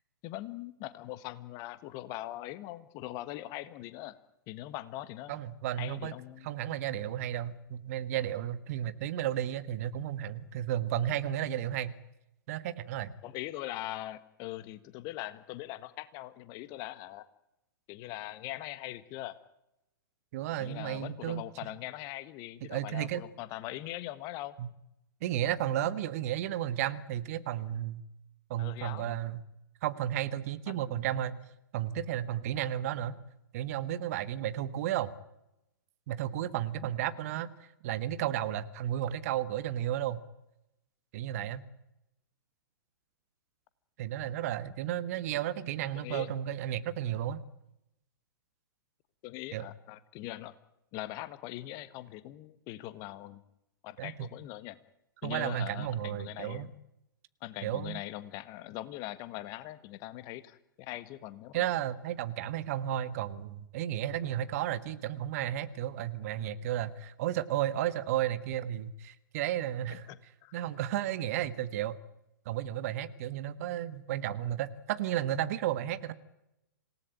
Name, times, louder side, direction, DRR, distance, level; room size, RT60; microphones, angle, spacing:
voice 1, 0.2-4.2 4.5-5.4 5.8-6.5 13.2-17.3 17.9-19.4 20.6-24.5 28.6-29.2 30.7-31.2 45.9-46.3 49.2-50.6 50.9-53.4 53.8-54.8 55.2-56.7 57.4-61.6 69.9-70.2 70.4-70.6, left 15 dB, 30° left, 14 dB, 1.5 m, -41 dB
voice 2, 5.3-6.1 6.4-11.9 12.5-13.1 20.3-21.4 22.6-23.2 24.6-24.7 25.2-28.0 28.5-29.4 29.8-31.4 31.7-33.2 33.5-35.1 36.1-37.5 37.8-40.2 41.1-41.6 44.0-47.4 49.5-49.7 54.0-54.1 55.2-56.7 57.6-58.0 61.5-70.1 70.5-72.0 72.4-76.1, right 11 dB, 45° right, 14 dB, 1.6 m, -33 dB
27.0 x 18.0 x 9.0 m, 0.87 s
figure-of-eight pair, 110°, 11 cm